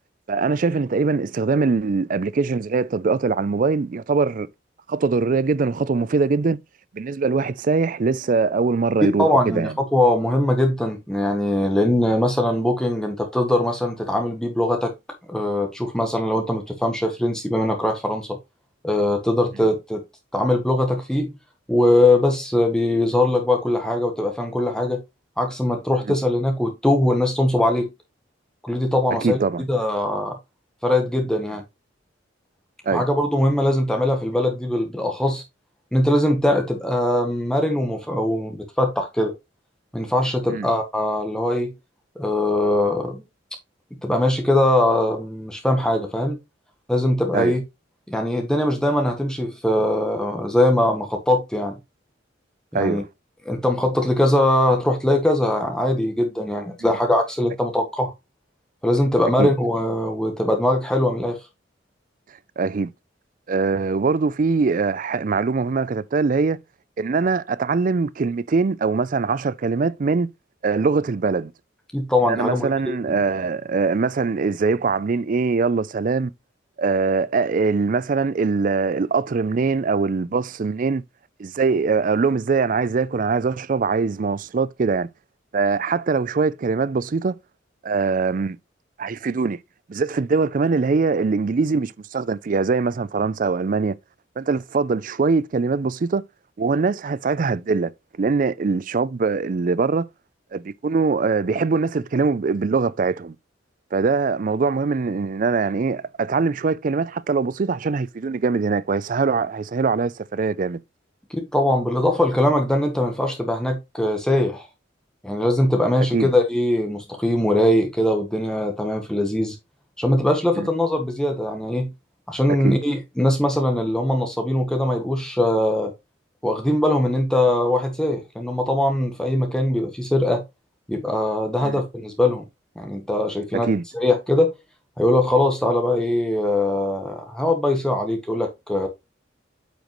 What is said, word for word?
فانا شايف ان تقريبا استخدام الابلكيشنز اللي هي التطبيقات اللي على الموبايل يعتبر خطوه ضروريه جدا وخطوه مفيده جدا بالنسبه لواحد سايح لسه اول مره أكيد يروح طبعا، وكده يعني يعني. خطوة مهمة جدا يعني، لأن مثلا بوكينج أنت بتقدر مثلا تتعامل بيه بلغتك. آه، تشوف مثلا لو أنت ما بتفهمش فرنسي بما إنك رايح فرنسا، آه، تقدر ت- ت- تتعامل بلغتك فيه وبس، بيظهر لك بقى كل حاجة وتبقى فاهم كل حاجة، عكس ما تروح مم. تسأل هناك وتتوه والناس تنصب عليك. كل دي طبعا اكيد وسائل طبعا. جديدة فرقت جدا يعني. وحاجة ايوه. برضو مهمة لازم تعملها في البلد دي بال- بالأخص، إن أنت لازم تع- تبقى مرن ومف- وبتفتح كده. ما ينفعش مم. تبقى آه، اللي هو ايه، آه، تبقى ماشي كده آه، مش فاهم حاجة، فاهم؟ لازم تبقى ايوه. ايه، يعني الدنيا مش دايما هتمشي في آه، زي ما ما خططت يعني. ايوه. يعني انت مخطط لكذا، هتروح تلاقي كذا عادي جدا يعني، هتلاقي مم. حاجة عكس اللي انت أك- متوقعها. فلازم تبقى مرن اكيد. و... وتبقى دماغك حلوة من الآخر. اكيد. آه وبرضه في آه ح- معلومه مهمه كتبتها اللي هي ان انا اتعلم كلمتين او مثلا عشر كلمات من آه لغه البلد. أكيد ان طبعا، دي انا حاجة مهمة مثلا جدا. آه، آه، مثلا ازيكم عاملين ايه يلا سلام. آه، آه، ال- مثلا ال- القطر منين او الباص منين. ازاي آه، اقول لهم ازاي انا عايز اكل انا عايز اشرب عايز مواصلات كده يعني. فحتى لو شويه كلمات بسيطه آم، هيفيدوني بالذات في الدول كمان اللي هي الانجليزي مش مستخدم فيها زي مثلا فرنسا او المانيا. فانت اللي تفضل شويه كلمات بسيطه والناس هت- ساعتها هتدلك لان الشعوب اللي بره بيكونوا آه، بيحبوا الناس اللي بيتكلموا ب- باللغه بتاعتهم. فده موضوع مهم ان إن انا يعني ايه اتعلم شويه كلمات حتى لو بسيطه عشان هيفيدوني جامد هناك وهيسهلوا ع- هيسهلوا عليا السفريه جامد. أكيد طبعا، بالإضافة لكلامك ده إن أنت ما ينفعش تبقى هناك سايح. يعني لازم تبقى ماشي اكيد. كده إيه، مستقيم ورايق كده والدنيا تمام في اللذيذ، عشان ما تبقاش لافت مم. النظر بزيادة يعني إيه. عشان اكيد. إيه الناس مثلا اللي هم النصابين وكده ما يبقوش آه، واخدين بالهم إن أنت واحد سايح، لأن هم طبعا في أي مكان بيبقى فيه سرقة، بيبقى ده مم. هدف بالنسبة لهم. يعني أنت شايفينك اكيد. سايح كده، هيقول لك خلاص تعالى بقى إيه، آه، هيقعد بقى يصيع عليك، يقول لك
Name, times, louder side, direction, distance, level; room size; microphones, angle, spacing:
voice 1, 0.3-4.5 4.9-6.6 6.9-9.7 29.2-29.6 32.9-33.0 40.5-40.7 47.3-47.5 52.7-53.1 59.4-59.5 62.6-62.9 63.5-66.6 67.0-70.3 70.6-71.5 72.3-76.3 76.8-81.0 81.4-85.1 85.5-87.4 87.8-88.6 89.0-89.6 89.9-93.9 94.4-96.2 96.6-97.9 98.2-100.1 100.5-103.4 103.9-110.8 116.1-116.3 120.6-120.7 122.5-122.8 131.6-131.8 133.5-133.8, right 4 dB, 45° right, 0.4 m, -22 dB
voice 2, 9.2-14.9 15.3-18.4 18.8-20.0 20.3-21.3 21.7-25.0 25.4-27.9 28.6-29.4 29.7-30.4 30.8-31.6 32.9-35.4 35.9-39.3 39.9-41.7 42.2-43.2 44.0-46.4 46.9-47.6 48.1-51.8 52.7-53.0 53.4-58.1 58.8-61.4 71.9-72.7 73.1-73.2 111.3-114.7 115.2-119.6 120.0-121.9 122.3-125.9 126.4-130.4 130.9-132.5 132.8-134.5 135.0-138.9, left 1 dB, 5° left, 1.1 m, -21 dB
9.0 x 5.1 x 3.1 m
head